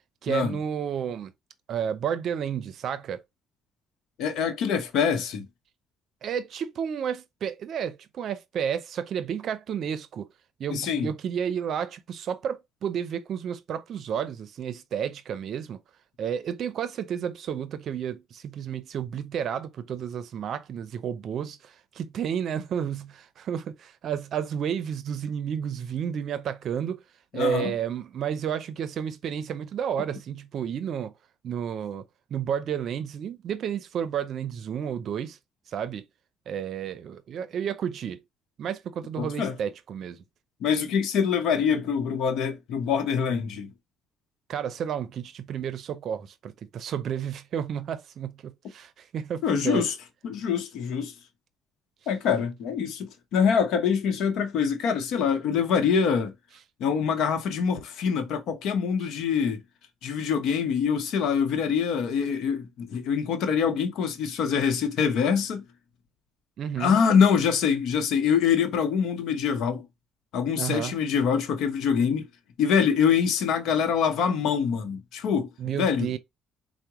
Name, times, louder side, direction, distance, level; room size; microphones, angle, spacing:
voice 1, 0.2-1.3 1.7-3.2 6.2-10.3 10.6-15.8 16.2-27.0 27.3-31.1 31.4-32.0 32.3-35.4 35.7-36.1 36.5-38.2 38.6-40.2 44.5-49.8 59.0-59.1 66.6-67.0 70.6-70.9 75.6-76.2, right 8 dB, 60° right, 0.5 m, -31 dB
voice 2, 4.2-5.5 10.7-11.1 27.3-27.7 39.2-39.5 40.6-43.7 49.4-49.9 50.2-51.1 52.1-56.3 56.8-59.6 60.0-65.6 66.8-69.9 70.3-72.3 72.6-75.5 75.7-76.1, left 7 dB, 75° left, 0.8 m, -25 dB
4.5 x 2.1 x 2.9 m
supercardioid pair, 80°, 0 cm